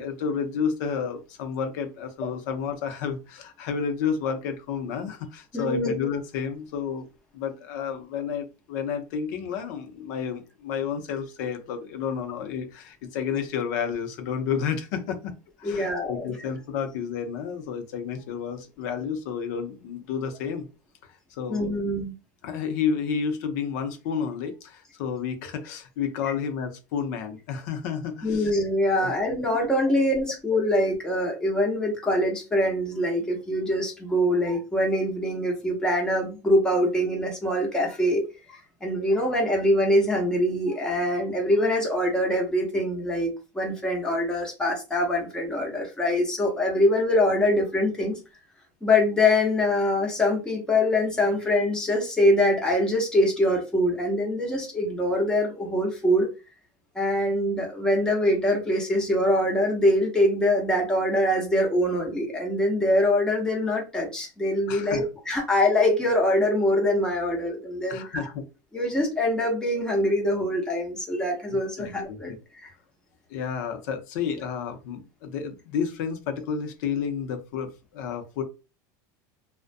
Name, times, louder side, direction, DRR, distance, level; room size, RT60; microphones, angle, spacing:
voice 1, 0.0-7.0 7.3-20.7 21.0-21.7 22.4-28.5 28.9-29.1 64.7-65.0 67.9-68.4 71.8-72.2 73.3-78.4, left 7 dB, 70° left, 7 dB, 0.6 m, -31 dB
voice 2, 5.5-5.9 15.6-16.3 21.5-22.1 28.2-38.2 38.5-48.1 48.8-56.3 56.9-68.3 68.7-72.7, left 1 dB, 10° left, 0 dB, 0.8 m, -24 dB
2.4 x 2.1 x 2.5 m, 0.29 s
supercardioid pair, 150°, 10 cm